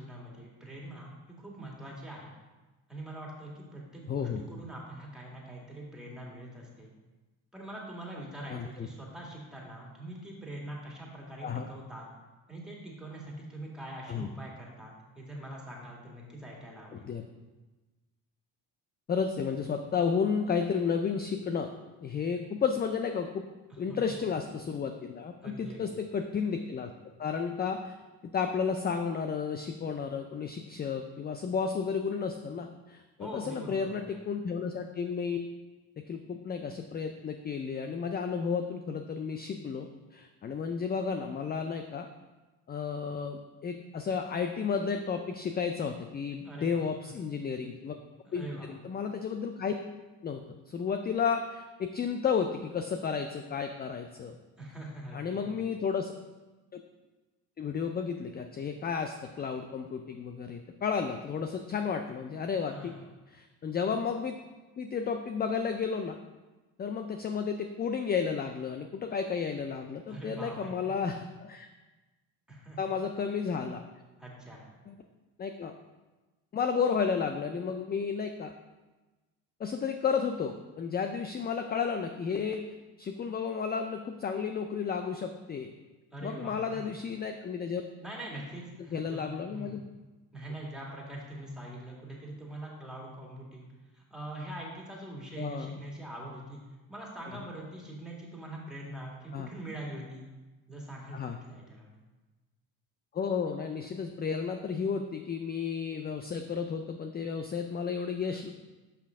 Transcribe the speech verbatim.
जीवनामध्ये प्रेरणा ही खूप महत्त्वाची आहे आणि मला वाटतं की प्रत्येक हो, हो. गोष्टीकडून आपल्याला काही ना काहीतरी प्रेरणा मिळत असते. पण मला तुम्हाला विचारायचं आहे की अगदी. स्वतः शिकताना तुम्ही ती प्रेरणा कशाप्रकारे हां, हां. टिकवतात आणि ते टिकवण्यासाठी तुम्ही काय असे हं. उपाय करतात? हे जर मला सांगाल तर नक्कीच ऐकायला आवडेल. अगदी, अगदी. खरंच आहे म्हणजे स्वतःहून काहीतरी नवीन शिकणं हे खूपच म्हणजे नाही का खूप इंटरेस्टिंग असतं सुरुवातीला, पण अगदी, तितकंच ते अगदी. कठीण देखील असतं. कारण का तिथं आपल्याला सांगणारं, शिकवणारं कोणी शिक्षक किंवा असं बॉस वगैरे कोणी नसतं ना. तर हो, कसं अगदी ना बरोबर प्रेरणा बोललात. टिकवून ठेवण्यासाठी मी देखील खूप नाही का असे प्रयत्न केले आणि माझ्या अनुभवातून खरं तर मी शिकलो आणि म्हणजे बघा ना मला नाही का अ, एक असं आय-टीमधला एक टॉपिक शिकायचा होता, की अरे वाह! डेव्हऑप्स हं. इंजिनिअरिंग किंवा अरे वाह! इंजिनिअरिंग. तर मला त्याच्याबद्दल काही नव्हतं. सुरुवातीला एक चिंता होती, की कसं करायचं, काय करायचं? आणि अगदी, मग अगदी. मी थोडंसं व्हिडिओ बघितले, की अच्छा हे काय असतं क्लाउड कम्प्युटिंग वगैरे. तर कळालं, तर थोडंसं छान वाटलं. म्हणजे अरे वाह! ठीक आहे. हां. पण जेव्हा मग मी मी ते टॉपिक बघायला गेलो ना, तर मग त्याच्यामध्ये ते कोडिंग यायला लागलं आणि कुठं काय-काय यायला लागलं. तर अरे ते नाही का बापरे! मला हा माझा कमी झाला. अच्छा. नाही का, मला बोर व्हायला लागलं आणि मग मी नाही का, कसं तरी करत होतो. पण ज्या दिवशी मला कळालं ना, की हे शिकून बाबा मला न खूप चांगली नोकरी लागू शकते. अरे मग वाह! मला त्या हं. दिवशी नाही का, मी नाही, नाही. नक्कीच. त्याच्यावर घ्यायला तुम्ही लागलो आणि हं. माझी नाही, नाही. ज्या प्रकारे तुम्ही सांगितलं कुठेतरी तुम्हाला क्लाउड कॉम्प्युटिंग अ, ह्या आय-टीचा जो विषय आहे, ही हां, शिकण्याची आवड होती. मला सांगा हां, बरं ती शिकण्याची तुम्हाला प्रेरणा ही हां, कुठून मिळाली होती? जर सांगाल तर हां. नक्कीच ऐकायला आवडेल. हो, हो. नाही निश्चितच प्रेरणा तर ही होती, की मी व्यवसाय करत होतो, पण त्या व्यवसायात मला एवढं यश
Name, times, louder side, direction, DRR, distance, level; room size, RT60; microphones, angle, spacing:
voice 1, 0.0-2.3 2.9-6.9 7.5-12.0 12.5-17.1 23.7-24.2 25.4-25.9 33.2-34.2 46.4-47.1 48.2-48.7 54.6-55.7 62.7-63.0 70.1-71.0 72.5-72.8 74.2-74.7 86.1-86.8 88.0-89.8 90.3-93.7 93.9-96.6 96.9-100.3 100.7-102.0, right 1 dB, ahead, -3 dB, 2.0 m, -43 dB
voice 2, 4.1-4.4 8.5-8.9 11.4-11.7 14.1-14.3 17.0-17.3 19.1-21.7 22.0-23.4 23.8-26.9 27.2-28.0 28.3-35.4 36.1-42.1 42.7-48.0 48.3-49.8 50.2-54.4 55.1-56.1 56.7-56.8 57.6-62.9 63.3-64.4 64.8-66.2 66.8-71.7 72.8-73.8 74.9-75.0 75.4-75.7 76.5-78.5 79.6-82.6 83.0-85.7 86.2-87.8 88.9-89.8 95.4-95.8 97.3-97.4 99.3-99.5 101.1-101.4 103.1-108.5, left 6 dB, 25° left, 6 dB, 0.3 m, -32 dB
5.8 x 5.5 x 3.6 m, 1.2 s
hypercardioid pair, 55°, 47 cm